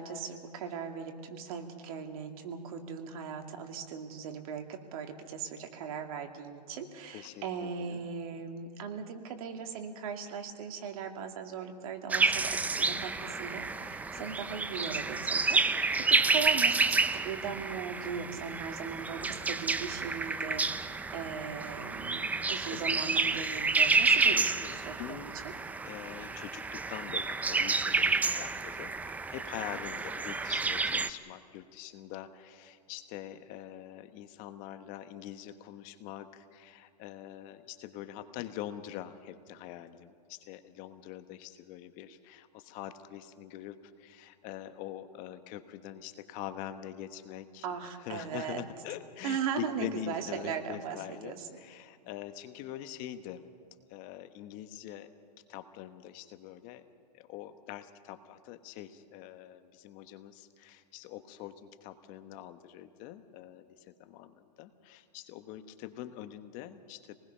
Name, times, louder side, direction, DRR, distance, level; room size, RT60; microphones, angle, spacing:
voice 1, 0.0-25.3 47.6-48.6 49.2-51.0 51.2-51.4, right 6 dB, 60° right, 5 dB, 2.6 m, -39 dB
voice 2, 7.1-8.0 14.2-14.3 15.9-16.1 21.0-21.1 22.7-23.0 24.1-53.4 53.9-55.1 55.5-56.9 57.1-67.1, left 12 dB, 40° left, 10 dB, 1.2 m, -44 dB
sound 1, 12.1-31.1, right 4 dB, 5° right, 0.5 m, -30 dB
26.5 x 20.0 x 5.7 m, 2.4 s
hypercardioid pair, 135°, 21 cm